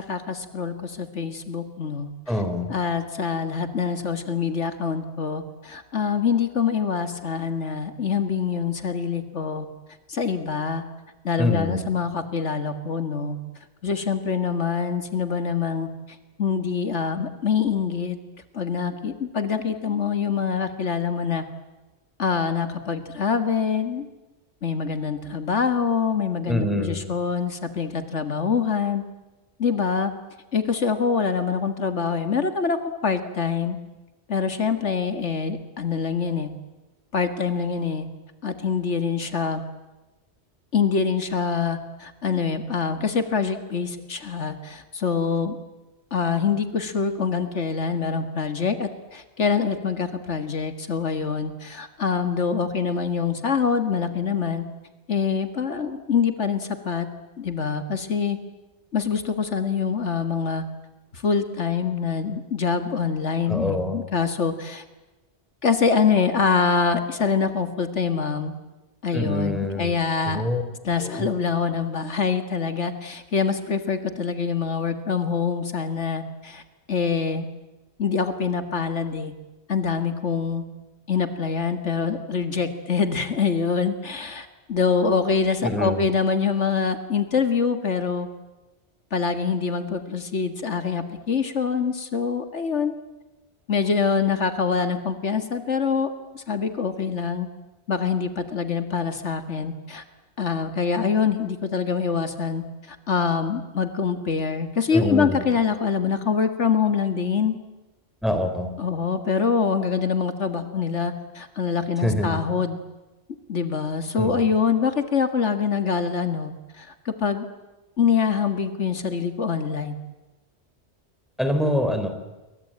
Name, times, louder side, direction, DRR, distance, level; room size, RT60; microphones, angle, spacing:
voice 1, 0.0-2.1 2.7-9.7 10.1-10.8 11.2-13.4 13.8-15.9 16.4-18.2 18.5-21.4 22.2-24.1 24.6-29.0 29.6-30.1 30.5-33.8 34.3-36.5 37.1-38.1 38.4-39.6 40.7-45.6 46.1-54.6 55.1-57.1 57.4-58.4 58.9-60.6 61.1-64.8 65.6-68.5 69.0-70.4 70.8-76.6 76.9-77.5 78.0-79.3 79.7-80.6 81.1-88.3 89.1-92.9 93.7-97.5 97.9-100.0 100.4-107.6 108.8-112.8 113.5-116.5 116.8-117.5 118.0-120.0, left 6 dB, 80° left, 9 dB, 2.2 m, -25 dB
voice 2, 2.3-2.7 11.4-11.9 26.5-27.0 63.5-64.0 69.1-69.9 70.3-70.6 71.0-71.3 85.6-86.1 104.9-105.5 108.2-108.7 112.0-112.4 114.2-114.5 121.4-122.1, left 1 dB, ahead, 6 dB, 3.9 m, -25 dB
28.0 x 23.5 x 8.8 m, 1.1 s
omnidirectional pair, 1.2 m